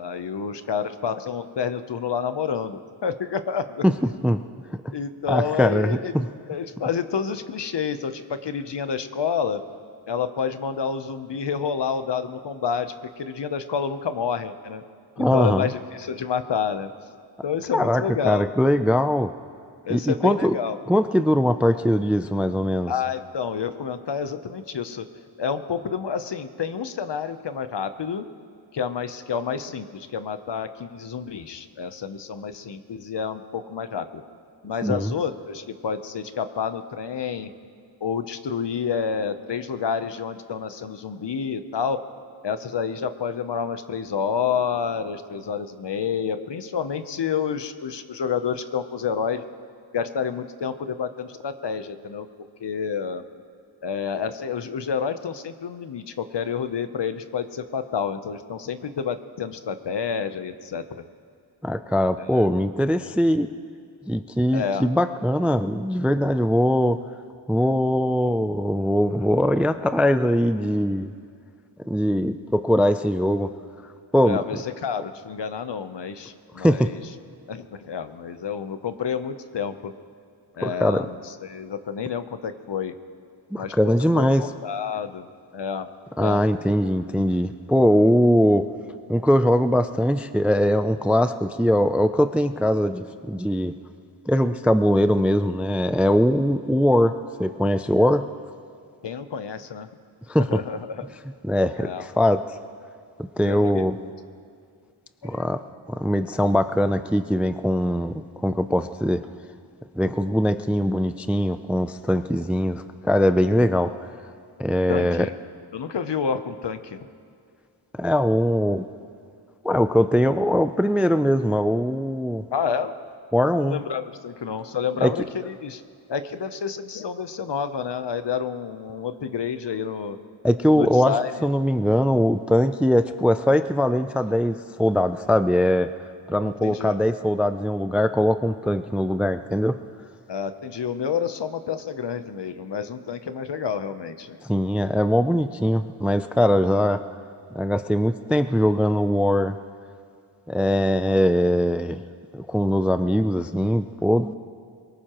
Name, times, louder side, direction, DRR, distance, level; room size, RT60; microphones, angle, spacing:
voice 1, 0.0-3.8 4.1-4.3 4.9-9.6 10.1-14.8 15.2-16.9 17.4-18.5 19.8-20.8 22.9-25.1 25.4-28.3 28.7-34.2 34.6-37.5 38.0-42.0 42.4-49.4 49.9-53.2 53.8-61.0 62.2-62.4 64.5-64.9 74.2-77.0 77.5-79.9 80.6-82.9 83.6-85.3 85.5-85.9 86.2-86.4 99.0-99.9 100.4-101.1 101.8-102.1 103.4-103.9 105.2-105.5 114.9-115.3 115.7-117.0 122.5-122.9 123.5-125.8 126.1-130.2 130.7-131.4 136.4-137.0 140.3-144.4 151.1-151.2, left 6 dB, 60° left, 10 dB, 0.8 m, -29 dB
voice 2, 5.3-6.3 15.2-15.7 17.7-19.3 19.9-20.6 20.9-22.9 34.8-35.1 61.6-63.5 64.1-67.0 67.5-71.1 71.9-73.5 74.1-74.4 76.6-76.9 80.6-81.0 83.5-84.4 86.2-88.7 89.1-93.7 94.3-98.3 100.3-100.6 101.4-102.6 103.2-104.0 105.2-105.6 105.9-109.2 110.0-113.9 114.6-115.3 118.0-118.8 119.6-122.4 123.3-123.8 125.0-125.1 130.4-131.2 131.4-135.9 136.3-139.8 144.4-147.0 147.5-149.6 150.5-152.0 152.3-154.4, equal, 5° right, 11 dB, 0.3 m, -21 dB
23.0 x 20.0 x 3.0 m, 2.3 s
wide cardioid pair, 95°, 48 cm